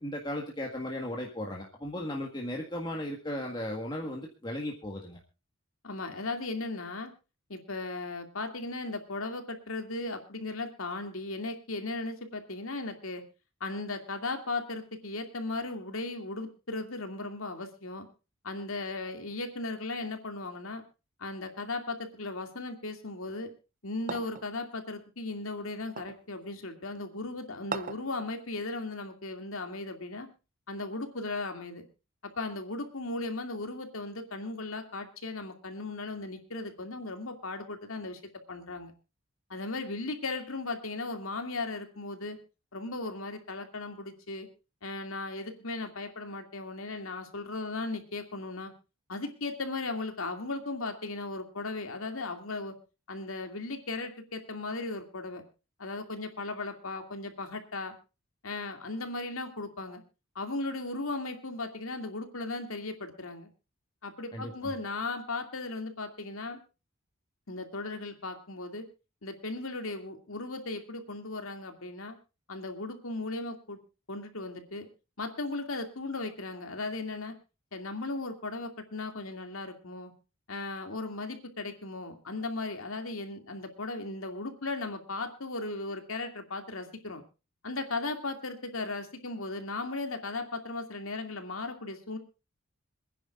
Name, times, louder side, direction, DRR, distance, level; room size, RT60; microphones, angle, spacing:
voice 1, 0.0-5.2 64.3-64.7, left 1 dB, 20° left, 0 dB, 1.7 m, -36 dB
voice 2, 5.8-7.1 7.5-13.2 13.6-18.1 18.4-20.8 21.2-23.5 23.8-30.3 30.7-31.9 32.2-38.2 38.5-38.9 39.5-42.4 42.7-44.5 44.8-48.7 49.1-52.8 53.1-55.4 55.8-57.9 58.4-60.0 60.3-63.5 64.0-66.6 67.5-68.8 69.2-72.2 72.5-73.8 74.1-74.9 75.2-77.3 77.7-80.1 80.5-87.2 87.6-92.2, left 2 dB, 75° left, 6 dB, 2.5 m, -37 dB
sound 1, 24.1-24.5 26.0-26.2 27.7-28.1, right 5 dB, 40° right, 0.7 m, -37 dB
27.0 x 10.0 x 2.5 m, 0.31 s
head